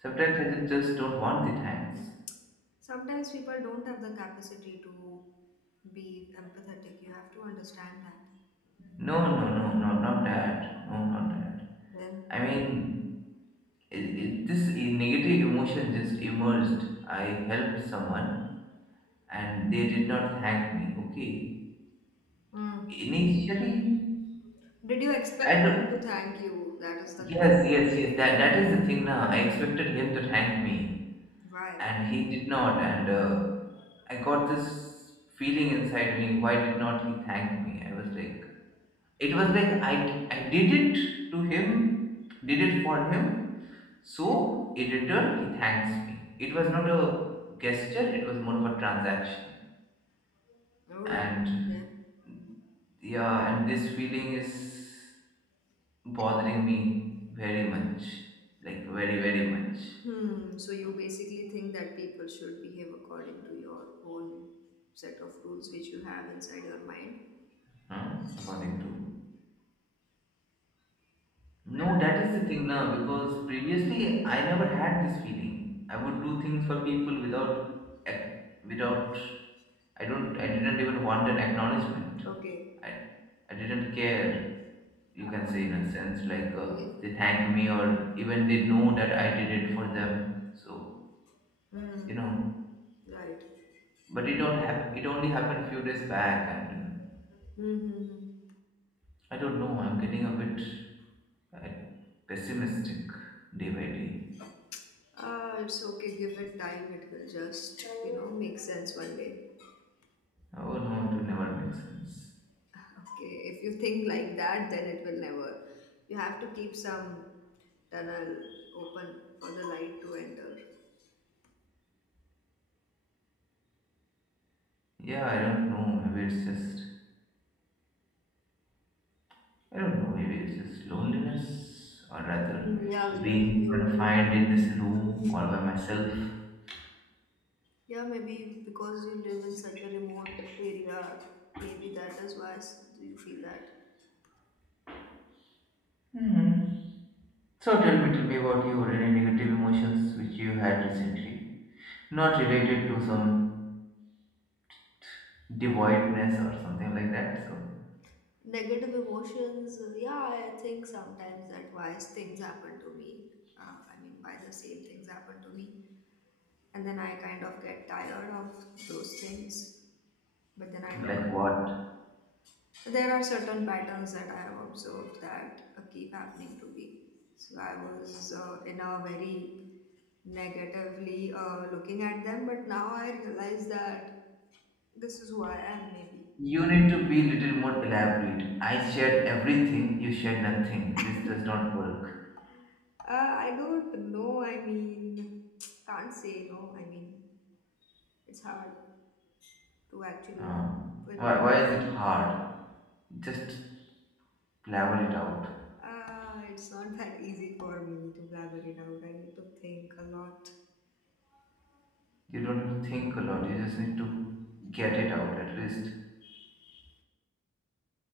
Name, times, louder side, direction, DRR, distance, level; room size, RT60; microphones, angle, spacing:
voice 1, 0.0-2.0 8.9-11.6 12.3-13.1 13.9-18.4 19.3-21.5 23.0-24.2 25.4-25.8 27.2-31.0 31.8-33.6 34.1-34.8 35.4-38.4 39.2-42.1 42.4-43.4 43.7-49.5 51.1-51.7 52.2-52.5 53.0-55.0 56.0-58.2 58.6-60.0 67.9-69.1 71.7-77.7 78.1-78.4 78.6-79.3 80.0-82.3 82.8-83.0 83.5-84.5 85.1-90.4 90.6-90.9 92.1-92.4 94.1-97.1 99.3-100.9 101.5-101.8 102.3-104.3 110.5-112.2 125.0-126.9 129.7-132.7 133.1-136.4 136.7-136.9 144.9-145.0 146.1-146.8 147.6-151.5 151.8-153.7 155.0-155.2 155.5-157.8 170.9-171.8 186.4-192.1 200.4-202.6 203.1-203.6 204.6-205.6 212.3-215.9, equal, 5° right, -3 dB, 0.5 m, -29 dB
voice 2, 2.9-5.2 5.8-8.2 11.9-12.2 22.5-22.9 24.6-25.5 25.8-27.3 31.4-31.9 33.8-34.1 38.4-38.5 50.5-50.6 50.9-51.2 51.7-51.9 52.4-52.5 60.0-64.4 65.0-67.2 68.3-68.7 71.7-72.0 81.2-81.3 82.2-82.7 85.2-85.5 86.6-87.0 91.7-92.2 93.1-93.4 93.7-93.8 97.6-98.2 104.3-104.8 105.1-109.8 112.7-117.3 117.9-120.6 132.5-134.1 135.2-135.4 137.9-141.3 141.6-143.6 158.4-163.3 163.6-165.7 166.7-169.7 170.6-171.3 172.7-175.5 175.8-176.9 177.4-179.5 180.2-184.1 184.9-186.2 191.0-191.3 192.5-192.7 193.0-195.3 195.6-197.2 198.3-198.8 199.4-199.6 199.9-200.5 201.1-201.4 205.8-210.5 216.2-217.0, left 4 dB, 80° left, 6 dB, 0.3 m, -38 dB
3.9 x 2.1 x 3.0 m, 1.1 s
head